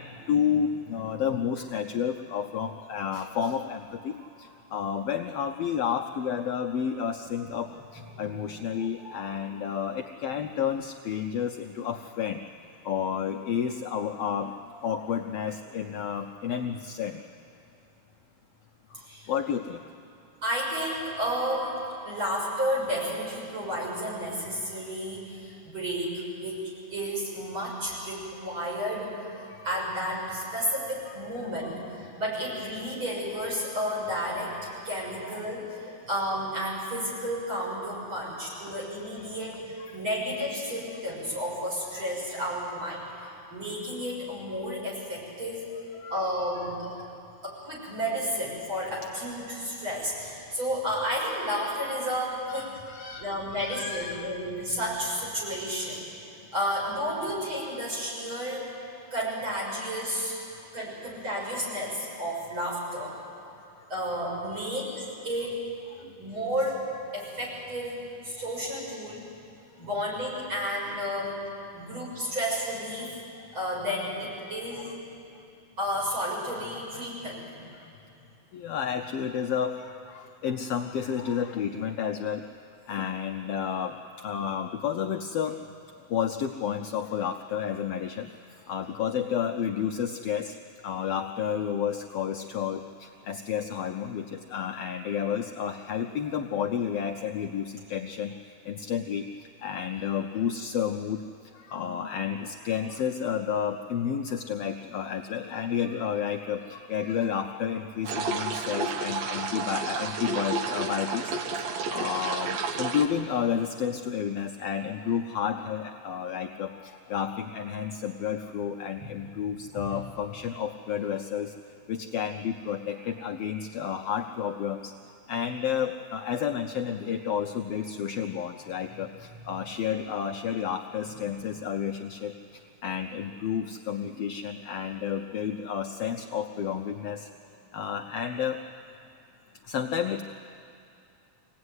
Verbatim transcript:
to uh, the most natural uh, from, uh, form of empathy. Uh, when uh, we laugh together, we uh, sync up emotionally, and uh, it can turn strangers into a friend or ease our um, awkwardness in, a, in an instant. What do you think? I think uh, laughter definitely provides a necessary break, which is much required at that specific moment, but it really delivers a direct chemical um, and physical counterpunch to the immediate negative symptoms of a stressed out mind, making it a more effective um, a quick medicine for acute stress. So uh, I think laughter is a quick uh, medicine in such situation. Uh, don't you think the sheer contagious con- contagiousness of laughter uh, makes it more effective social tool, bonding and uh, group stress relief uh, than it is a solitary treatment? Yeah, actually, it is a in some cases it is a treatment as well, and uh, uh, because of its uh, positive points of laughter as a medicine, uh, because it uh, reduces stress. Uh, laughter lowers cholesterol, a stress hormone, which is uh, and levels, uh, helping the body relax and reducing tension instantly, and uh, boosts uh, mood. Uh, and strengthens uh, the immune system act, uh, as well. And reg- uh, like uh, regular laughter increase immune cells and antibi- antibodies, uh, improving uh, resistance to illness and improve heart health. Uh, like uh, laughing enhance the blood flow and improves the function of blood vessels, which can be protected against uh, heart problems. And uh, uh, as I mentioned, it it also builds social bonds, like uh, uh, shared uh, shared laughter strengthens a relationship and improves communication and uh, build a sense of belongingness. Uh, and uh, sometimes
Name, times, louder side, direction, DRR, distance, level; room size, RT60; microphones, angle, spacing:
voice 1, 0.0-12.4 12.8-17.2 18.9-19.0 19.3-19.8 29.4-29.7 31.1-31.2 31.6-31.7 35.2-35.7 38.3-38.4 39.1-39.2 39.8-40.0 45.9-46.3 46.6-46.7 52.5-54.3 64.5-64.8 66.0-66.1 74.8-74.9 77.8-77.9 78.5-82.5 82.9-85.6 86.1-88.3 88.7-90.5 90.8-99.3 99.6-101.2 101.5-121.5 121.9-124.9 125.3-137.3 137.7-138.6 139.7-140.2, left 8 dB, 75° left, 4 dB, 1.5 m, -31 dB
voice 2, 8.1-8.4 8.8-9.4 18.9-19.3 20.4-21.8 22.0-29.2 29.6-45.7 46.1-46.9 47.4-52.6 53.2-56.0 56.5-58.6 59.1-60.4 60.7-63.2 63.9-65.6 66.2-66.8 67.1-69.2 69.8-71.4 71.7-73.1 73.5-74.9 75.8-77.7 119.0-119.1 119.7-119.9 131.3-131.4, equal, 40° right, -4 dB, 7.1 m, -32 dB
sound 1, 108.0-113.1, right 4 dB, 65° right, 2.3 m, -31 dB
23.5 x 17.5 x 9.6 m, 2.6 s
omnidirectional pair, 3.3 m